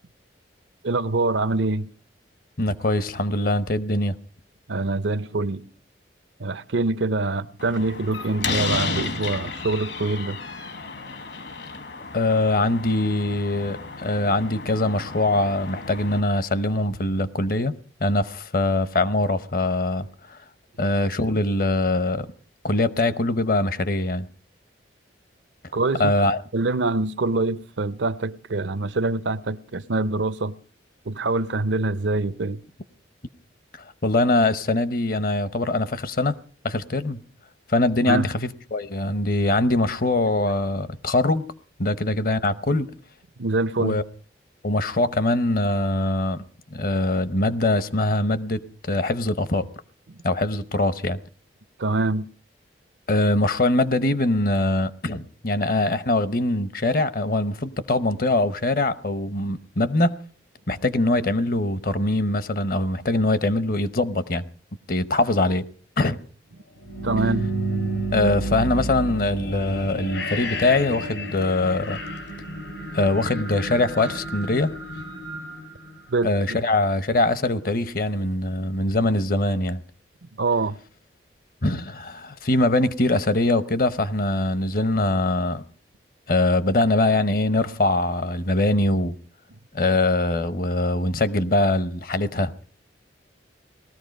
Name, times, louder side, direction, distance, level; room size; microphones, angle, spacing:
voice 1, 0.8-1.9 4.7-5.7 6.4-10.4 25.7-26.1 26.5-30.5 31.1-32.6 38.1-38.3 43.4-44.0 50.1-50.2 51.8-52.3 67.0-67.5 76.1-76.6 80.4-80.8, right 2 dB, 80° right, 0.7 m, -25 dB
voice 2, 2.6-4.1 12.1-17.7 18.0-20.4 20.8-22.3 22.6-24.3 26.0-26.4 34.0-36.3 36.6-37.2 37.7-41.4 41.8-42.9 43.8-44.0 44.6-46.4 46.7-49.7 50.2-51.2 53.1-60.1 60.7-64.5 64.9-65.6 66.0-66.2 68.1-72.0 72.9-74.7 76.2-79.8 81.6-85.6 86.3-89.1 89.7-92.7, left 2 dB, 50° left, 0.8 m, -22 dB
Slam, 7.6-16.2, left 4 dB, 65° left, 1.5 m, -33 dB
ab hauntedharbour atmos, 66.8-76.6, right 1 dB, 80° left, 3.6 m, -31 dB
19.0 x 14.0 x 5.2 m
head